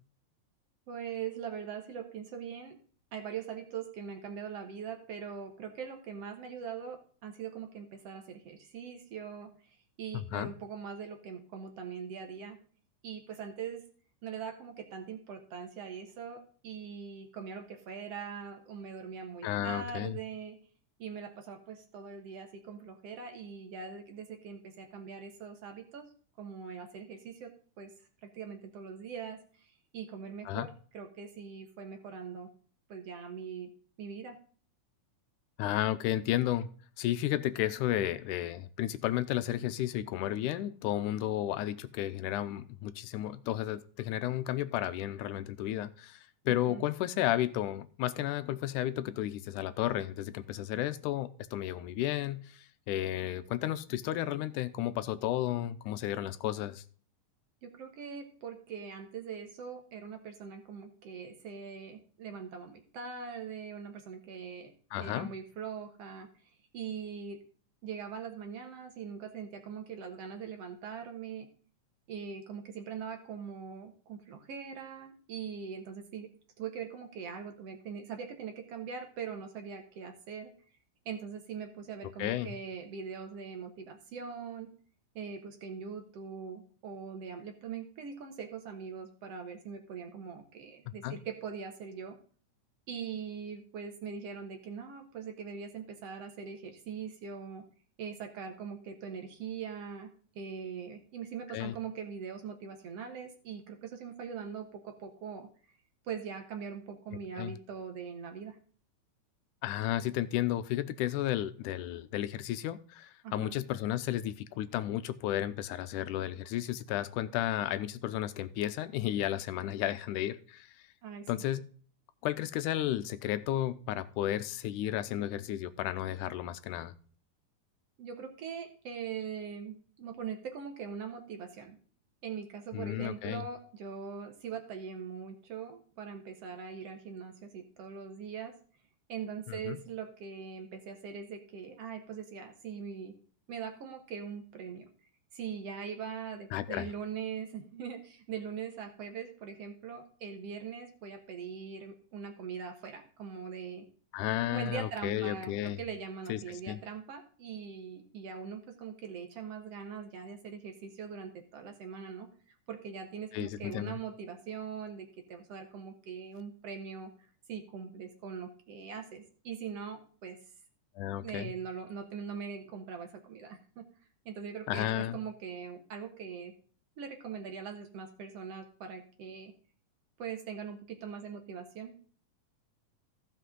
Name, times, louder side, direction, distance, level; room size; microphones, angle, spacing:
voice 1, 0.9-2.8 3.1-9.5 10.0-12.6 13.0-13.8 14.2-20.6 21.0-26.1 26.4-27.5 27.8-27.9 28.2-32.5 32.9-33.7 34.0-34.4 46.5-46.8 57.6-64.7 65.0-66.3 66.7-67.4 67.8-71.5 72.1-76.3 76.6-80.5 81.1-84.7 85.2-92.2 92.9-97.6 98.0-100.1 100.4-105.5 106.0-108.6 113.2-113.5 121.0-121.2 128.0-131.8 132.2-138.5 139.1-143.1 143.5-144.9 145.3-153.8 154.5-162.3 162.7-167.1 167.5-170.4 171.2-173.8 174.3-176.5 177.0-179.5 180.2-182.0, right 6 dB, 60° right, 2.2 m, -42 dB
voice 2, 10.1-10.5 19.4-20.2 30.5-30.7 35.6-36.7 37.0-56.8 64.9-65.3 82.2-82.6 91.0-91.2 101.5-101.8 107.4-107.6 109.6-120.7 121.3-121.6 122.2-126.9 132.7-133.4 139.5-139.8 146.5-146.9 154.1-155.8 156.3-156.8 163.3-164.0 171.0-171.5 174.7-175.2, left 13 dB, 85° left, 2.2 m, -33 dB
15.0 x 6.1 x 3.7 m
omnidirectional pair, 3.5 m